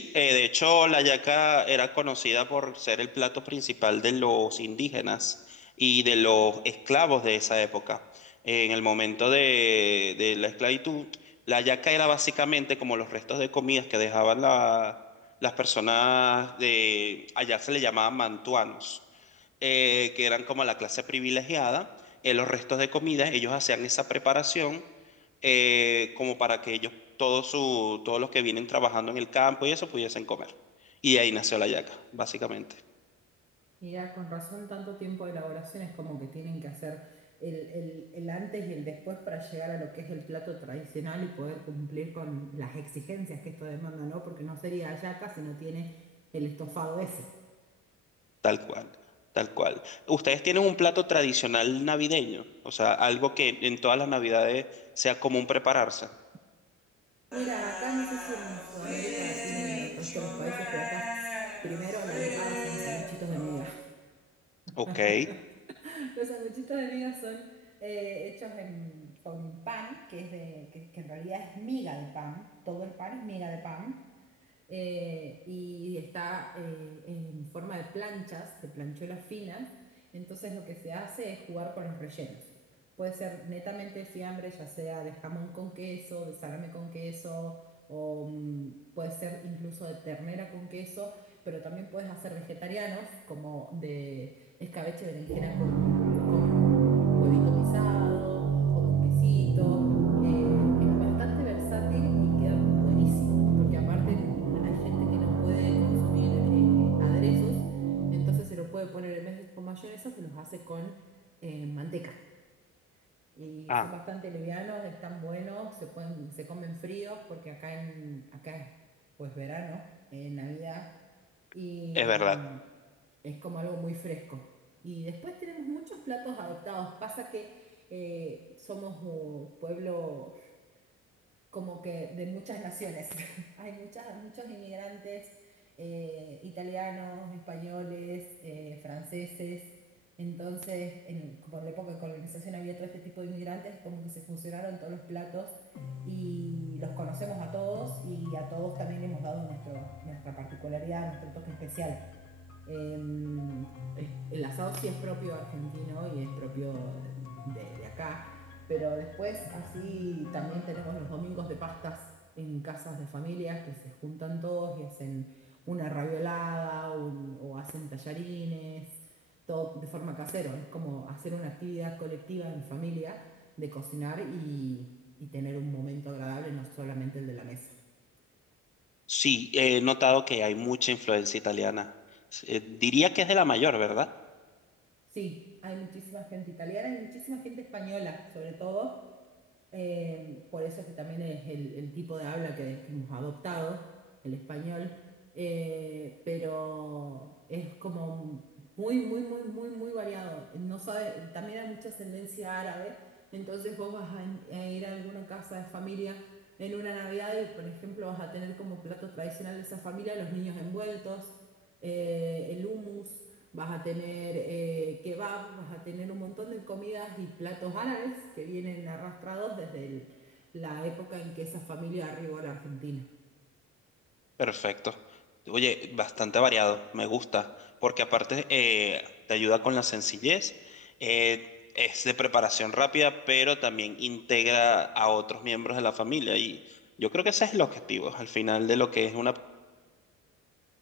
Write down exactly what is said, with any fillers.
Eh, de hecho, la yaca era conocida por ser el plato principal de los indígenas y de los esclavos de esa época. En el momento de, de la esclavitud, la yaca era básicamente como los restos de comidas que dejaban la- las personas de, allá se le llamaban mantuanos, eh, que eran como la clase privilegiada, eh, los restos de comida, ellos hacían esa preparación eh, como para que ellos, todos, su, todos los que vienen trabajando en el campo y eso, pudiesen comer. Y de ahí nació la yaca, básicamente. Mira, con razón tanto tiempo de elaboración es como que tienen que hacer el, el- el antes y el después para llegar a lo que es el plato tradicional y poder cumplir con las exigencias que esto demanda, ¿no? Porque no sería hallaca si no tiene el estofado ese. Tal cual, tal cual. ¿Ustedes tienen un plato tradicional navideño? O sea, algo que en todas las navidades sea común prepararse. Mira, acá no sé si en Sudamérica tienen en el resto de los países, pero acá primero la entrada son sanguchitos de miga. Ok, Los sanguchitos de miga son eh, hechos en- con pan, que, es de, que, que en realidad es miga de pan. Todo el pan es miga de pan. Eh, y está eh, en forma de planchas, de planchuelas finas. Entonces lo que se hace es jugar con los rellenos. Puede ser netamente fiambre, ya sea de jamón con queso, de salame con queso, o mm, puede ser incluso de ternera con queso, pero también puedes hacer vegetarianos, como de escabeche berenjena con, con huevito pisado o con quesito. Eh, es bastante versátil y quedan buenísimos, porque aparte hay gente que no puede consumir eh, aderezos, entonces se lo puede poner en vez de con mayonesa, se los hace con eh, manteca. Y son ah, bastante livianos, están buenos, se pueden, se comen fríos, porque acá en, acá es pues verano, en Navidad, es y verdad. mm, es como algo muy fresco. Y después tenemos muchos platos adoptados. Pasa que eh, somos un pueblo como que de muchas naciones. Hay muchas, muchos inmigrantes eh, italianos, españoles, eh, franceses. Entonces, en, por la época de colonización había todo este tipo de inmigrantes, como que se fusionaron todos los platos y los conocemos a todos y a todos también le hemos dado nuestro, nuestra particularidad, nuestro toque especial. Em, el asado sí es propio argentino y es propio de, de acá, pero después así también tenemos los domingos de pastas en casas de familias que se juntan todos y hacen una raviolada un- o hacen tallarines, todo de forma casera. Es como hacer una actividad colectiva en familia de cocinar y, y tener un momento agradable, no solamente el de la mesa. Sí, he notado que hay mucha influencia italiana. Eh, diría que es de la mayor, ¿verdad? Sí, hay muchísima gente italiana y muchísima gente española, sobre todo. Eh, por eso que también es el, el tipo de habla que, que hemos adoptado, el español. Eh, pero es como muy, muy, muy, muy, muy variado. No sabe, también hay mucha ascendencia árabe, entonces vos vas a, en- a ir a alguna casa de familia en una Navidad y, por ejemplo, vas a tener como plato tradicional de esa familia los niños envueltos, eh, el hummus, vas a tener eh, kebab, vas a tener un montón de comidas y platos árabes que vienen arrastrados desde el- la época en que esa familia arribó a la Argentina. Perfecto. Oye, bastante variado, me gusta, porque aparte eh, te ayuda con la sencillez, eh, es de preparación rápida, pero también integra a otros miembros de la familia y yo creo que ese es el objetivo al final de lo que es una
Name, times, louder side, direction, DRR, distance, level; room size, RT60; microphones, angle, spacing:
voice 1, 0.0-11.1 11.5-14.9 15.4-19.0 19.6-21.9 22.2-24.8 25.4-26.9 27.2-30.5 31.0-32.7 48.4-48.9 49.3-54.6 55.0-56.1 64.8-65.3 113.7-113.9 122.0-122.4 179.1-181.9 182.3-184.1 224.4-225.0 225.5-229.0 229.3-231.4 231.7-236.6 237.0-239.4, left 6 dB, 25° left, 16 dB, 0.4 m, -26 dB
voice 2, 33.8-46.1 46.3-47.3 57.3-61.1 61.6-63.9 64.7-65.4 65.8-74.0 74.4-82.5 83.0-111.0 111.4-112.2 113.4-118.7 119.2-120.9 121.5-122.6 123.2-124.5 124.8-130.5 131.5-139.7 140.2-152.1 152.7-162.0 162.4-174.9 175.2-177.7 185.1-189.0 189.7-193.9 194.2-195.0 195.3-211.3 211.8-223.1, right 3 dB, 25° right, 7 dB, 0.6 m, -38 dB
Human voice, 57.3-63.7, left 1 dB, ahead, 2.3 m, -37 dB
sound 1, 95.3-108.4, right 6 dB, 65° right, 0.9 m, -25 dB
sound 2, 145.7-161.8, left 6 dB, 60° left, 1.7 m, -43 dB
20.0 x 13.0 x 2.8 m, 1.4 s
cardioid pair, 90°, 30 cm